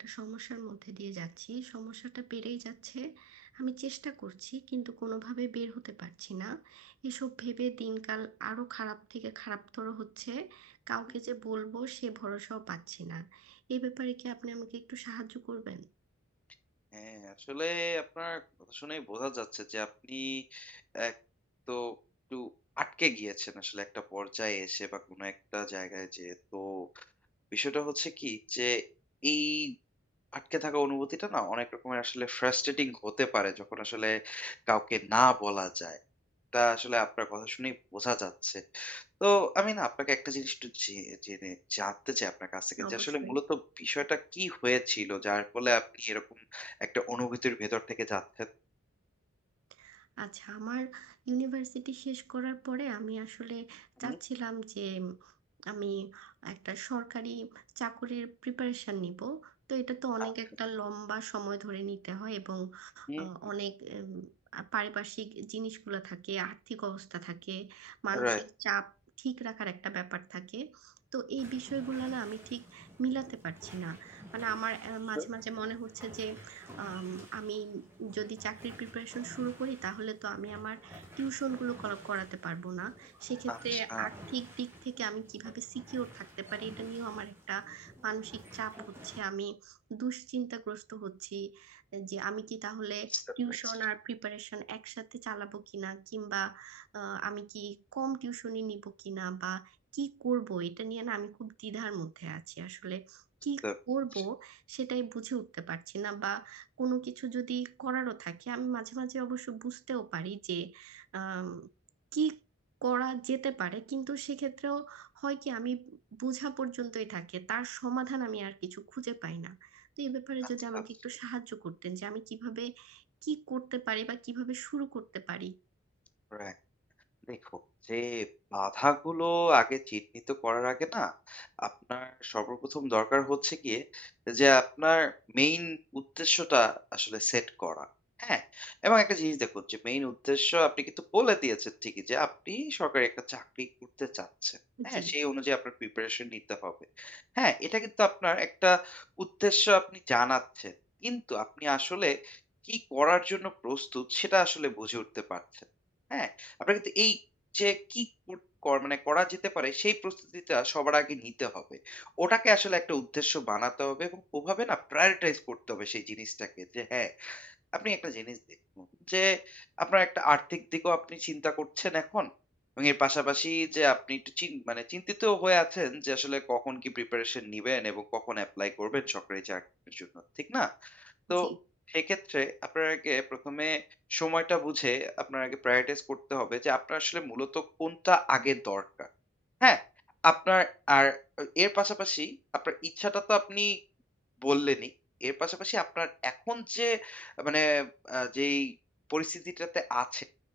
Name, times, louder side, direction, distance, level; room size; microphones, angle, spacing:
voice 1, 0.0-15.9 42.8-43.4 49.8-55.3 55.7-68.9 69.2-111.7 112.1-112.4 112.8-125.6 144.8-145.1 181.3-181.6, right 7 dB, 90° right, 0.4 m, -37 dB
voice 2, 16.9-18.4 18.7-21.1 21.7-21.9 22.3-22.5 22.8-23.8 24.1-24.9 25.2-26.9 27.5-28.8 29.2-29.7 30.5-36.0 36.5-46.2 46.5-47.8 48.1-48.2 54.0-54.2 60.2-60.3 63.1-63.3 68.1-68.4 75.2-75.3 83.5-84.1 93.1-93.2 93.6-93.7 103.6-103.7 120.7-120.8 126.3-126.5 127.3-127.4 127.9-128.3 128.5-130.0 130.3-137.9 138.2-140.7 141.1-143.7 144.0-144.5 144.8-146.7 147.0-149.8 150.1-150.7 151.0-152.4 152.6-155.0 155.3-155.4 156.1-157.2 157.5-158.4 158.6-160.1 160.5-166.5 166.7-168.4 168.8-172.3 172.8-179.6 179.9-180.1 180.5-181.5 181.9-183.8 184.1-189.1 189.6-189.8 190.2-192.4 192.6-193.8 194.4-194.9 195.2-198.8 199.1-200.2, left 1 dB, 5° left, 0.4 m, -30 dB
sound 1, 71.4-89.2, equal, 10° right, 1.8 m, -52 dB
6.2 x 5.9 x 4.0 m
head